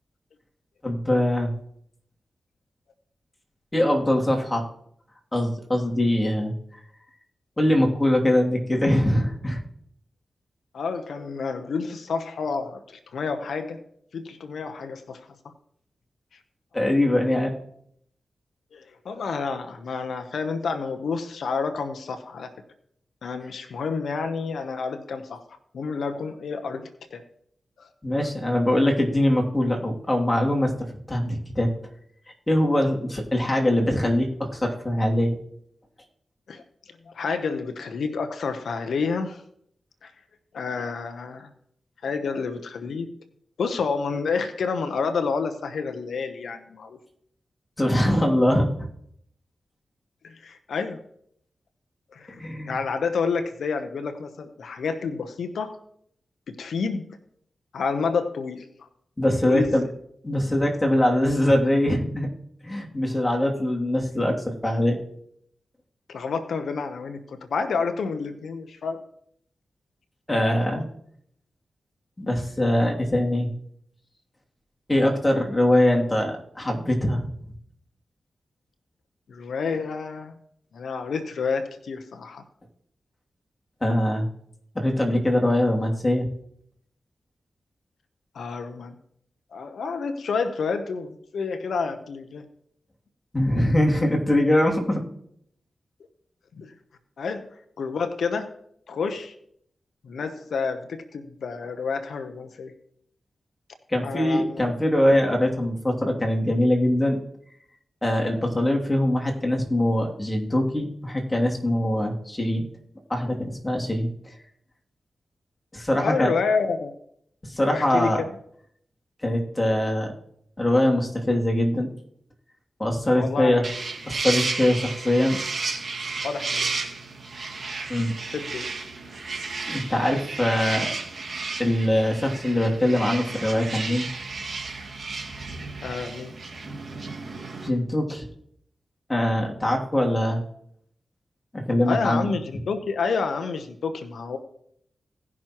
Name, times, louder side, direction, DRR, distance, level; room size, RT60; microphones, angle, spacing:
voice 1, 0.8-1.5 3.7-4.7 5.3-6.5 7.6-9.6 16.7-17.5 28.0-30.7 31.1-31.7 32.5-35.4 47.8-48.7 52.4-52.8 59.2-59.8 60.2-62.3 62.6-65.0 70.3-70.8 72.2-73.5 74.9-77.3 83.8-84.2 84.7-86.3 93.3-95.0 103.9-107.2 108.0-112.6 113.1-114.1 115.7-116.3 117.4-118.2 119.2-120.1 120.6-121.9 122.8-123.6 124.1-125.4 127.9-128.1 129.7-130.9 131.6-134.1 137.6-138.3 139.1-140.4 141.5-142.3, left 1 dB, 25° left, 0 dB, 2.7 m, -22 dB
voice 2, 10.7-13.8 14.1-15.5 18.7-22.5 23.2-27.2 27.8-27.9 36.5-36.6 37.1-39.4 40.0-40.1 40.5-41.5 42.0-43.1 43.6-47.0 50.2-51.0 52.1-55.8 56.5-57.2 57.7-58.9 59.5-59.7 66.1-69.0 79.3-80.4 80.7-82.4 88.3-89.0 89.5-92.5 96.5-96.7 97.2-97.5 97.8-98.5 98.9-99.3 100.0-102.7 104.0-104.7 116.0-116.9 117.6-118.3 123.1-123.7 126.2-126.8 128.3-128.7 135.8-136.3 141.8-144.4, left 5 dB, 80° left, 7 dB, 0.9 m, -29 dB
sound 1, 123.6-137.7, right 3 dB, 55° right, 2.0 m, -33 dB
17.5 x 6.1 x 3.0 m, 0.70 s
cardioid pair, 45°, 0 cm